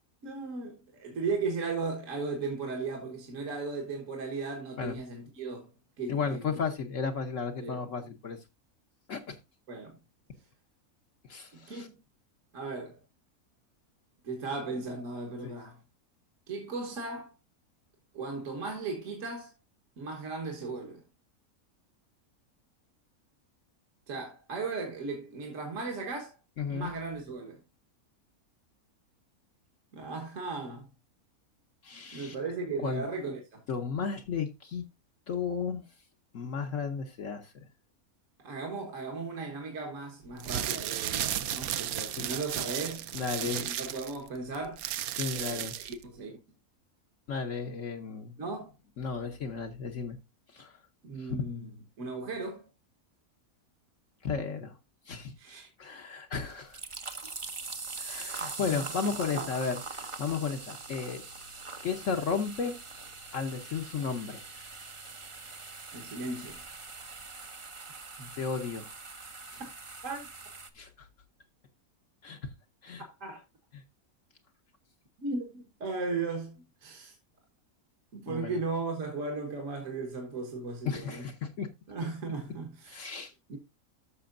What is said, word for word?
No, tenía que ser algo, algo de temporalidad, porque si no era algo de temporalidad no tenía Bueno, sentido que, igual, fue que- fácil, era fácil, la verdad que fue más eh, fácil, por eso. bueno, ¿qué? A ver, que estaba pensando, a ver, Sí. verdad. ¿Qué cosa, cuanto más le quitas, más grande se vuelve? O sea, algo le- le- mientras más le sacás, Ujú. más grande se vuelve. Ajá, me parece que te agarré con esa. Cuanto más le quito, más grande se hace. Hagamos, hagamos una dinámica más, más rápida de esta, ¿no? Tipo, si no lo sabés y Dale, si no lo podemos pensar, sí, eh, dale, seguimos, seguimos. dale. em, ¿No? no, decime, dale, decime. Mm, un agujero. Cero. Bueno, vamos con esa, a ver, vamos con esa. Eh, ¿qué se rompe al decir su nombre? El silencio. Te odio. Ay, Dios. ¿Por qué Bueno. no vamos a jugar nunca más Regresa al Pozo, básicamente?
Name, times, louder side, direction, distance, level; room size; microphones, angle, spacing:
voice 1, 0.2-5.7 6.0-6.6 7.6-7.8 9.7-10.0 11.5-12.0 12.5-13.0 14.2-15.8 16.5-17.3 18.1-19.5 20.0-21.0 24.1-26.4 26.7-27.6 29.9-30.9 31.9-33.6 38.4-43.1 43.4-44.9 45.3-46.4 48.4-48.7 51.0-52.6 55.4-55.7 58.7-58.8 59.3-59.5 65.9-66.6 68.2-68.3 70.0-70.3 73.2-73.4 75.2-77.1 78.1-81.3 81.9-83.0 83.5-83.6, right 3 dB, 60° right, 1.7 m, -36 dB
voice 2, 6.1-8.4 9.1-9.4 11.3-11.9 15.4-15.5 26.6-26.9 31.8-32.3 32.8-33.1 33.7-34.8 35.3-35.9 36.3-37.5 43.1-43.7 45.2-45.7 47.3-48.4 49.0-50.2 50.5-50.7 51.2-51.4 54.2-54.8 55.1-55.3 55.8-56.8 58.0-61.3 61.8-62.8 63.3-64.6 67.0-67.1 68.4-68.9 69.5-69.6 70.7-71.1 72.2-72.4 72.8-73.0 73.7-73.8 78.3-78.6 80.8-81.7 82.0-82.1 82.9-83.3, left 5 dB, 60° left, 1.2 m, -34 dB
sound 1, 40.3-46.0, right 11 dB, 75° right, 1.1 m, -34 dB
sound 2, 56.4-70.7, right 4 dB, 30° right, 0.7 m, -42 dB
13.0 x 6.3 x 2.5 m
omnidirectional pair, 1.5 m